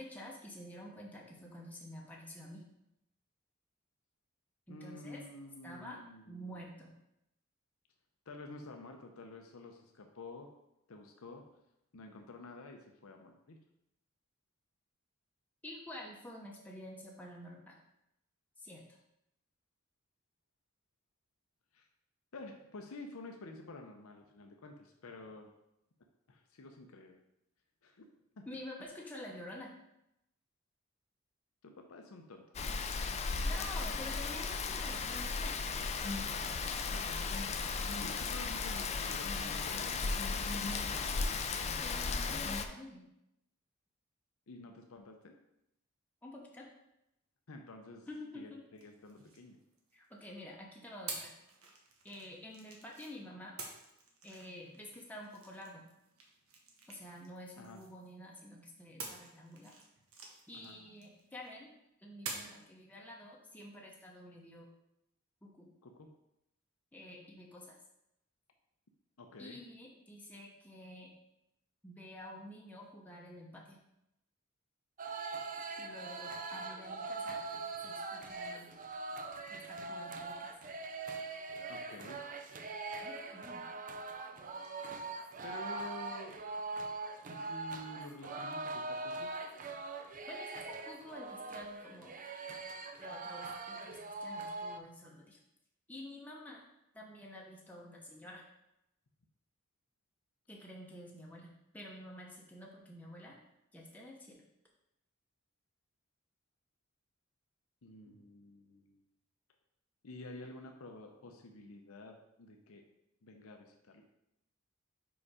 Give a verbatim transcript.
fechas y se dieron cuenta que fue cuando se me apareció a mí. Entonces mm. estaba muerto. Tal vez no estaba muerto, tal vez solo se escapó, te buscó, no encontró nada y se fue a morir. Igual fue una experiencia paranormal, siento. Eh, pues sí, fue una experiencia paranormal al final de cuentas, pero sigo sin creer. Mi papá escuchó a La Llorona. Tu papá es un tonto. No, pero tenía que ¿Y no te espantaste? Un poquito. Entonces, seguías estando pequeño. Ok, mira, aquí te lo voy a dar. Eh, en el patio de mi mamá, eh, ves que está un poco largo. O sea, no es un cubo ni nada, sino que está rectangular. Y Ajá. Karen, mi hermana que vive al lado, siempre ha estado medio cucú. ¿Cucú? Eh, y ve cosas. Ok. Y dice que ve a un niño jugar en el patio. Y luego arriba de mi casa se escucha que está jugando en la casa. Y mi mamá también ha visto a una señora que creen que es mi abuela, pero mi mamá dice que no porque mi abuela ya está en el cielo. ¿Y hay alguna posibilidad de que venga a visitarlo?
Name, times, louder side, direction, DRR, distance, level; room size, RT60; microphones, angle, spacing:
voice 1, 0.0-2.6 4.7-5.2 5.6-6.0 6.3-6.9 15.6-17.7 18.6-19.0 28.5-29.7 33.4-35.6 41.8-43.1 46.2-46.7 48.1-48.6 49.9-51.3 52.0-53.6 54.2-55.8 56.9-59.8 60.5-61.7 62.0-64.7 65.4-65.7 66.9-67.8 69.4-71.1 71.8-73.8 75.8-77.4 77.8-78.7 79.5-80.5 83.0-83.6 90.3-92.2 93.0-95.4 95.9-96.6 96.9-98.4 100.5-103.4 103.7-104.4 108.1-108.2, left 1 dB, 10° left, -2 dB, 0.8 m, -49 dB
voice 2, 4.7-6.7 8.3-10.5 10.9-11.4 11.9-13.6 21.7-21.9 22.3-25.5 26.3-27.2 27.8-28.0 28.4-28.5 31.6-32.6 37.0-37.1 37.9-41.0 44.5-45.3 47.5-48.1 48.3-49.6 57.6-57.8 60.5-60.8 65.8-66.1 69.2-69.6 81.7-82.2 85.4-86.4 87.3-89.3 107.8-109.0 110.0-112.8 113.2-114.0, left 2 dB, 85° left, 3 dB, 0.7 m, -50 dB
Rain, 32.5-42.6, left 4 dB, 30° left, 0.4 m, -35 dB
sound 1, 48.8-50.2 51.1-53.1 53.6-58.3 59.0-61.5 62.3-62.7, right 4 dB, 85° right, 1.2 m, -49 dB
sound 2, 75.0-94.8, right 3 dB, 40° right, 0.5 m, -42 dB
5.0 x 4.9 x 4.8 m, 0.84 s
head